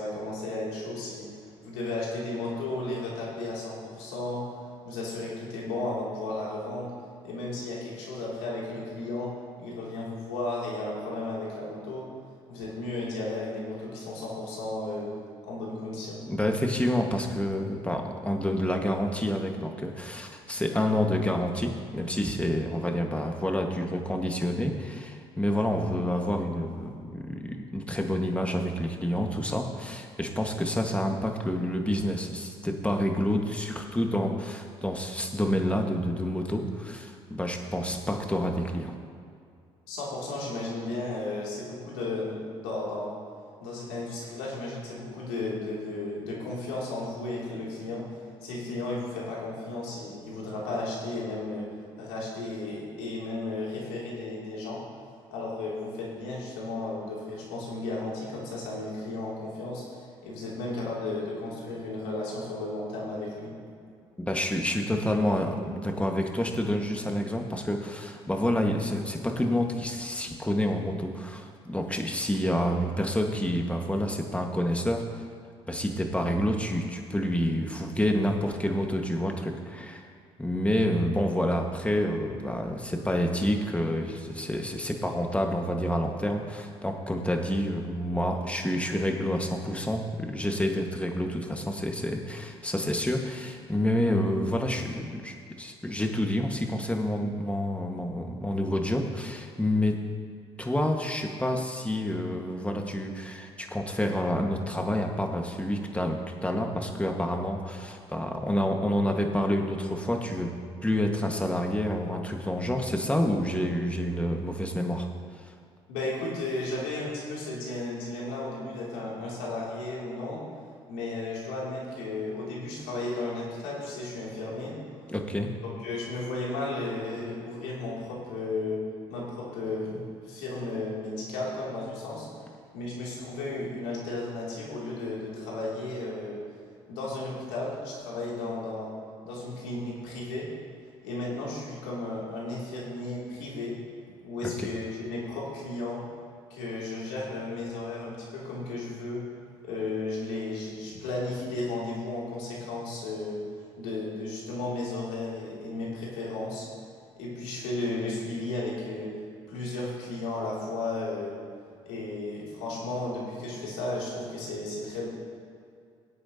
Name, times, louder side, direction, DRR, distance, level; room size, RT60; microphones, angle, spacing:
voice 1, 0.0-4.4 4.8-6.9 7.2-9.3 9.6-12.0 12.5-15.1 15.4-16.2 39.9-43.1 43.6-51.7 52.0-54.8 55.3-63.5 115.9-120.4 120.9-124.7 125.0-125.1 125.7-128.8 129.1-136.4 136.9-138.9 139.2-140.5 141.0-143.7 144.2-146.0 146.5-149.2 149.6-153.4 153.8-156.7 157.2-159.1 159.5-161.4 161.8-165.1, left 2 dB, 80° left, -5 dB, 3.0 m, -34 dB
voice 2, 16.3-38.9 64.2-75.2 75.7-80.0 80.4-100.0 100.6-110.5 110.8-115.1 125.1-125.5, left 1 dB, 10° left, 2 dB, 1.7 m, -28 dB
18.5 x 8.5 x 3.0 m, 2.3 s
hypercardioid pair, 55°, 14 cm